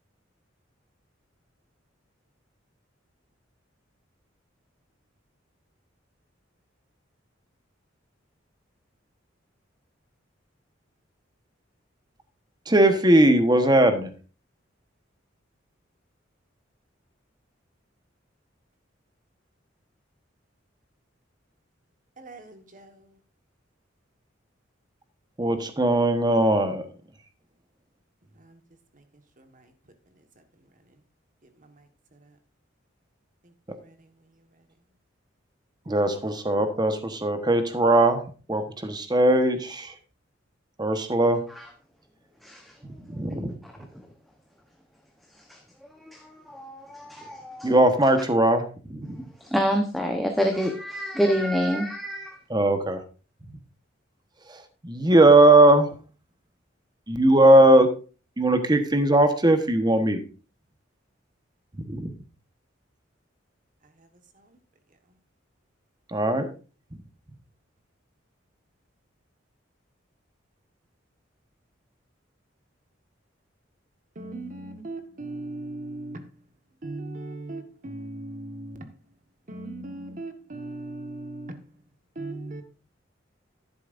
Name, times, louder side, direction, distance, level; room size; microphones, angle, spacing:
voice 1, 12.6-14.1 25.4-26.9 33.7-33.8 35.8-40.0 40.8-41.4 42.8-43.9 47.6-49.3 52.5-53.0 53.4-53.6 54.4-56.0 57.1-57.9 58.4-60.2 61.7-62.2 66.1-66.5 66.9-67.0, right 1 dB, 20° right, 1.1 m, -20 dB
voice 2, 22.2-23.2 28.3-28.6 28.9-29.0 29.4-29.7 30.2-30.4 30.8-31.0 31.4-32.4 33.4-33.5 33.8-34.6 63.8-64.1 64.3-64.6 74.1-76.3 76.8-79.1 79.5-81.6 82.1-82.6, right 2 dB, 45° right, 1.4 m, -39 dB
voice 3, 42.4-42.8 44.0-44.1 45.3-45.6 45.9-47.7 49.4-52.4, equal, ahead, 0.9 m, -27 dB
11.5 x 10.5 x 2.6 m
head